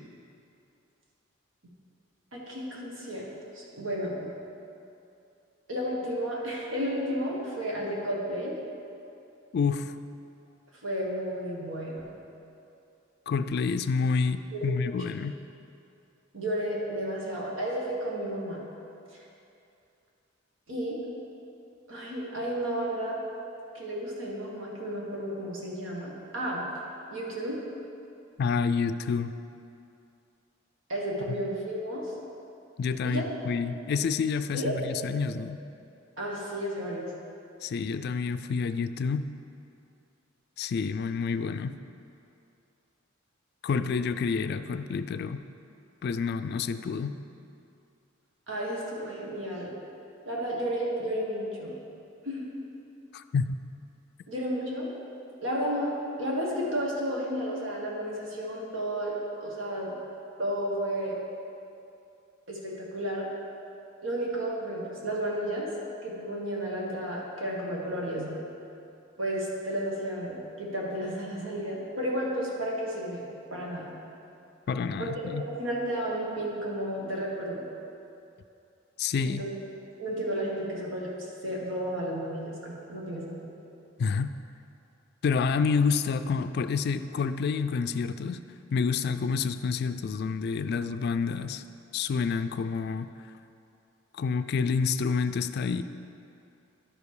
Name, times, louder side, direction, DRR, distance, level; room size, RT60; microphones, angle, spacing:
voice 1, 2.3-3.2 3.5-4.3 5.7-8.5 10.8-12.1 14.5-14.9 16.3-18.6 20.7-21.0 21.9-23.2 23.7-26.6 27.1-27.6 30.9-32.1 33.0-33.3 34.5-34.8 36.2-37.1 48.5-49.7 50.3-51.8 52.3-52.6 54.3-54.9 55.4-60.0 60.4-61.2 62.5-63.3 64.0-65.7 66.0-68.4 69.2-73.2 73.5-73.9 75.0-77.6 79.2-79.5 80.0-83.5, equal, 85° right, -4 dB, 1.8 m, -32 dB
voice 2, 9.5-10.0 13.3-15.4 28.4-29.4 32.8-35.6 37.6-39.3 40.6-41.8 43.6-45.4 46.0-47.2 53.1-53.5 74.7-75.5 79.0-79.4 84.0-84.4 85.2-88.4 88.7-91.6 91.9-93.1 94.1-95.8, left 5 dB, 55° left, 10 dB, 0.3 m, -28 dB
11.0 x 5.3 x 4.8 m, 2.7 s
head